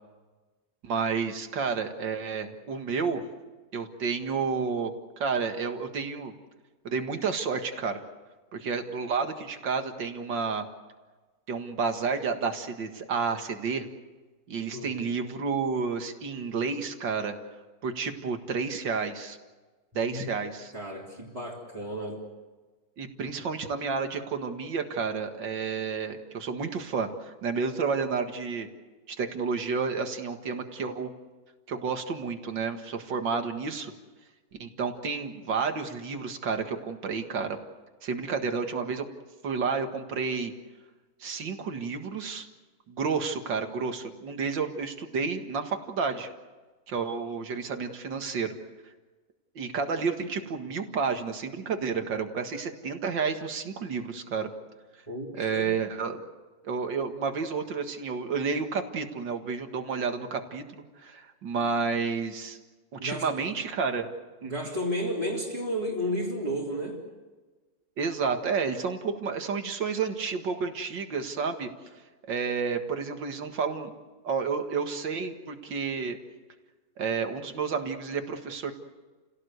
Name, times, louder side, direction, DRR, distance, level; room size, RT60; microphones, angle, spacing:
voice 1, 0.8-3.2 3.7-6.3 6.8-8.0 8.5-10.7 11.5-13.9 14.5-17.4 17.8-19.4 19.9-20.7 23.0-28.7 29.1-31.1 31.7-33.9 34.6-37.6 38.0-39.1 39.4-40.5 41.2-42.5 42.9-46.3 46.9-48.5 49.6-54.5 55.4-56.2 56.6-62.6 62.9-64.1 64.4-64.5 68.0-71.7 72.2-73.9 74.2-76.2 77.0-78.7, right 5 dB, 90° right, 6 dB, 2.4 m, -30 dB
voice 2, 19.9-20.4 20.7-22.2 55.1-55.7 63.0-63.3 64.4-67.0, equal, 20° right, -6 dB, 3.4 m, -32 dB
30.0 x 17.5 x 8.1 m, 1.3 s
omnidirectional pair, 1.9 m